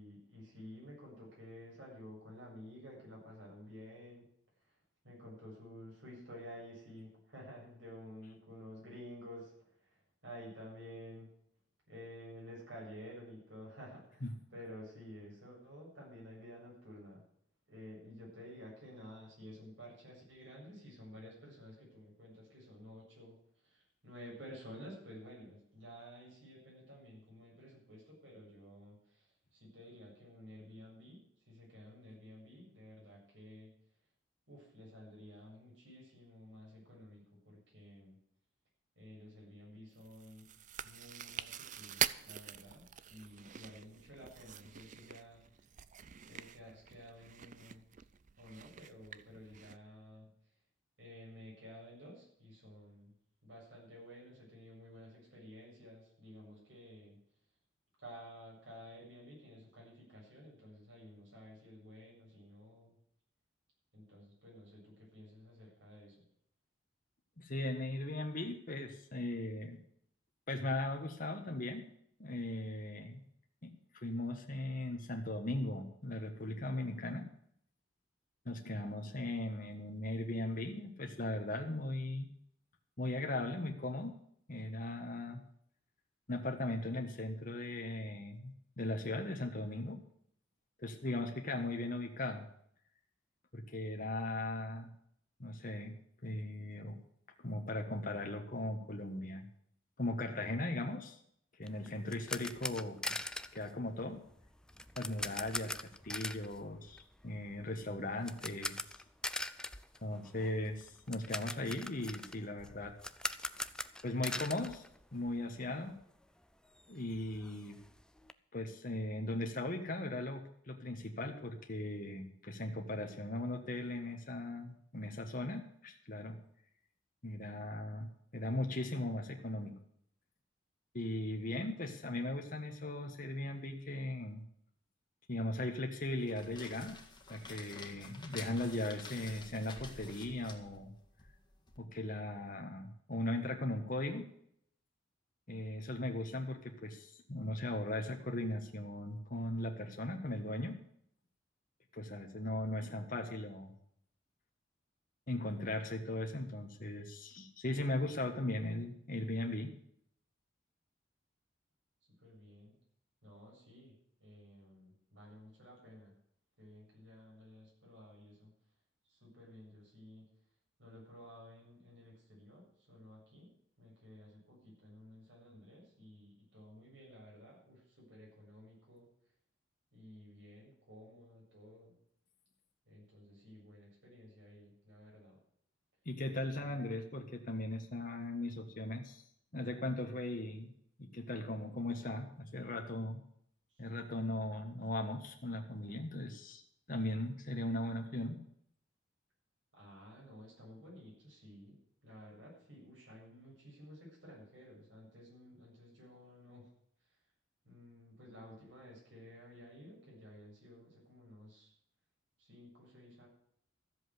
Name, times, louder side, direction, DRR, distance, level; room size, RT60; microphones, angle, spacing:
voice 1, 0.0-4.3 4.6-4.8 5.0-11.3 11.9-17.2 17.7-23.4 23.6-31.2 31.5-33.7 34.5-38.2 39.0-40.5 40.8-45.5 46.3-47.8 48.4-50.3 51.0-53.1 53.4-57.2 58.0-63.0 63.9-66.2 162.2-162.8 163.2-163.9 164.2-166.1 166.6-168.5 169.1-170.3 170.8-173.5 173.8-179.1 179.9-182.0 182.9-185.4 186.4-186.9 193.7-193.8 199.7-201.8 202.0-206.7 207.6-211.7 212.4-213.3, equal, 80° right, -3 dB, 7.8 m, -53 dB
Chewing mastication, 40.0-49.8, right 10 dB, 40° right, 0.5 m, -44 dB
voice 2, 67.4-69.8 70.5-71.9 72.2-73.2 73.6-77.3 78.4-82.3 83.0-84.2 84.5-85.4 86.3-90.0 90.8-92.5 93.5-94.9 95.4-96.0 96.2-97.0 97.4-99.5 100.0-101.2 101.6-103.2 103.5-104.2 104.9-108.8 110.0-112.9 114.0-114.8 115.1-116.0 116.9-117.8 118.5-126.4 127.2-129.8 130.9-134.4 135.3-137.0 137.3-140.9 141.8-144.3 145.5-150.8 151.9-153.7 155.3-159.7 186.0-189.2 189.5-190.7 191.0-193.2 193.8-196.6 196.9-198.4, left 1 dB, 45° left, 4 dB, 1.5 m, -38 dB
sound 1, 101.6-115.6 115.9-116.0 116.4-116.5 116.8-118.3, left 1 dB, 5° left, 0.5 m, -43 dB
sound 2, 136.1-141.8, left 3 dB, 25° left, 1.9 m, -51 dB
14.0 x 7.7 x 8.0 m, 0.68 s
head